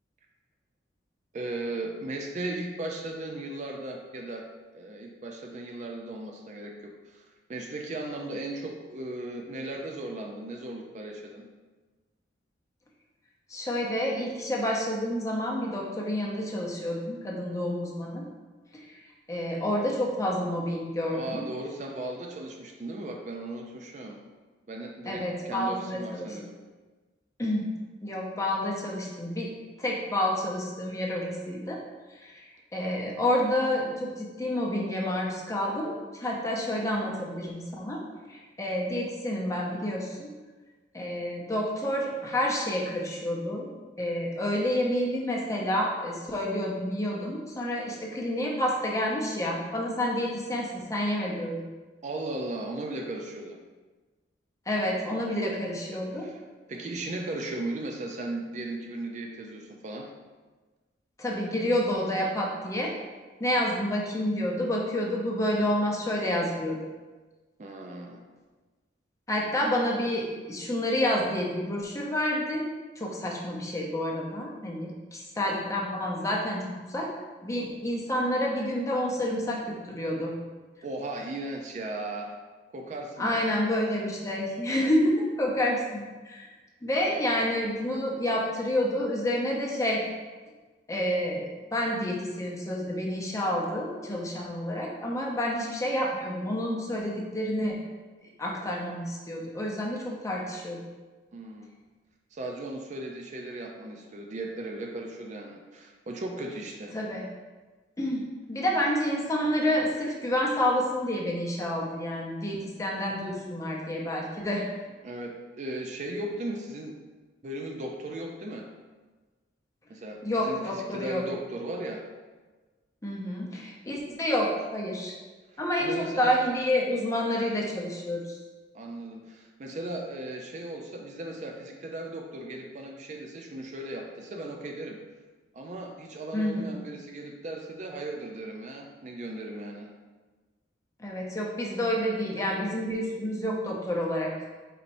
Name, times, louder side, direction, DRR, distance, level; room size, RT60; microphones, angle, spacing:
voice 1, 1.3-7.2 7.5-11.5 21.1-24.2 24.7-26.6 52.0-53.6 56.2-56.4 56.7-60.1 67.6-68.2 80.8-82.3 82.7-83.6 101.3-101.7 102.3-106.9 115.0-117.0 117.4-118.7 119.9-122.0 125.5-126.4 128.7-135.0 135.5-139.9, right 2 dB, 40° right, 2 dB, 0.4 m, -37 dB
voice 2, 13.5-18.3 18.7-19.0 19.3-21.5 25.1-26.4 27.4-27.7 28.0-29.5 29.8-31.8 32.2-32.4 32.7-38.0 38.3-40.3 40.9-43.7 44.0-51.6 54.7-56.3 61.2-62.9 63.4-66.8 69.3-72.6 73.0-77.1 77.4-80.3 83.2-86.5 86.8-90.0 90.9-97.8 98.4-100.8 106.9-107.2 108.0-114.6 120.2-121.2 123.0-125.1 125.6-128.4 136.3-136.8 141.0-144.3, left 1 dB, 15° left, -2 dB, 0.6 m, -29 dB
4.4 x 4.1 x 2.6 m, 1.3 s
head